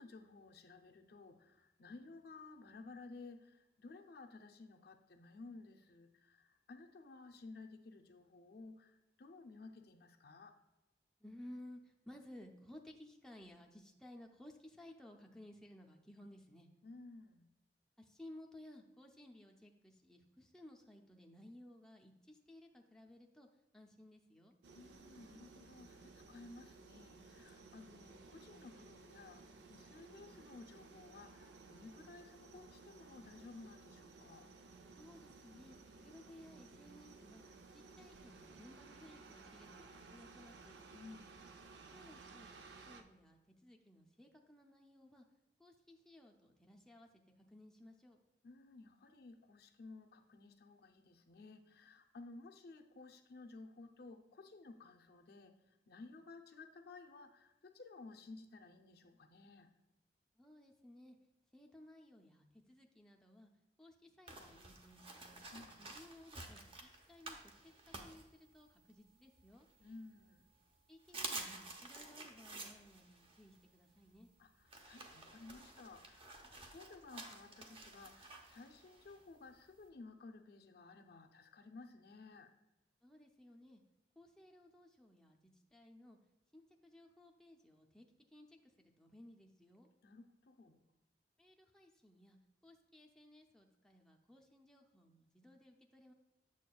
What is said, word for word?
の情報を調べると内容がバラバラでどれが正しいのかって迷うんです。あなたは信頼できる情報をどう見分けていますか？うーん、まず公的機関や自治体の公式サイトを確認するのが基本ですね。うん、発信元や更新日をチェックし、複数のサイトで内容が一致しているか比べると安心ですよ。うーん、なるほど。使えますね。あの、個人のブログや エスエヌエス の情報はどれぐらい参考にしても大丈夫なんでしょうか？そうですね。ブログや エスエヌエス は実体験や現場の雰囲気を知るのに役立ちます。うん、ただし、制度や手続きの正確な内容は公式資料と照らし合わせて確認しましょう。うん、やはり公式も確認した方がいいですね。あの、もし公式の情報と個人の感想で内容が違った場合は、どちらを信じたらいいんでしょうかね。そうですね。制度内容や手続きなどは公式サイトを優先して、内容を得ると自治体に直接確認すると確実ですよ。うん。地域ごとに違いがある場合もあるので注意してくださいね。あ、はい、わかりました。制度が変わった時は、最新情報がすぐにわかるページがあれば助かりますね。そうですよね。厚生労働省や自治体の新着情報ページを定期的にチェックすると便利ですよ。なるほど。メール配信や公式 エスエヌエス を使えば更新情報も自動で受け取れます。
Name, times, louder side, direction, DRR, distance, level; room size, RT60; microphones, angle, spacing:
voice 1, 0.0-10.6 16.8-17.5 24.7-34.5 40.9-41.5 48.4-59.7 65.5-65.8 69.8-70.5 74.4-82.5 90.0-90.8, left 3 dB, 60° left, 4 dB, 0.5 m, -56 dB
voice 2, 11.2-16.7 18.0-23.5 23.7-24.5 35.0-35.8 36.0-37.4 37.7-40.8 41.9-42.5 42.9-45.3 45.6-48.2 60.3-61.2 61.5-63.5 63.8-65.3 65.8-69.7 70.9-74.3 83.0-83.8 84.2-86.2 86.5-88.1 88.3-89.9 91.4-92.4 92.6-96.1, left 1 dB, 5° left, 1 dB, 0.5 m, -58 dB
sound 1, 24.6-43.0, right 3 dB, 70° right, 0.6 m, -58 dB
sound 2, 64.3-68.9 69.4-70.3 70.7-70.8 71.0-79.9, right 2 dB, 30° right, 0.8 m, -51 dB
8.3 x 7.1 x 2.3 m, 1.0 s
head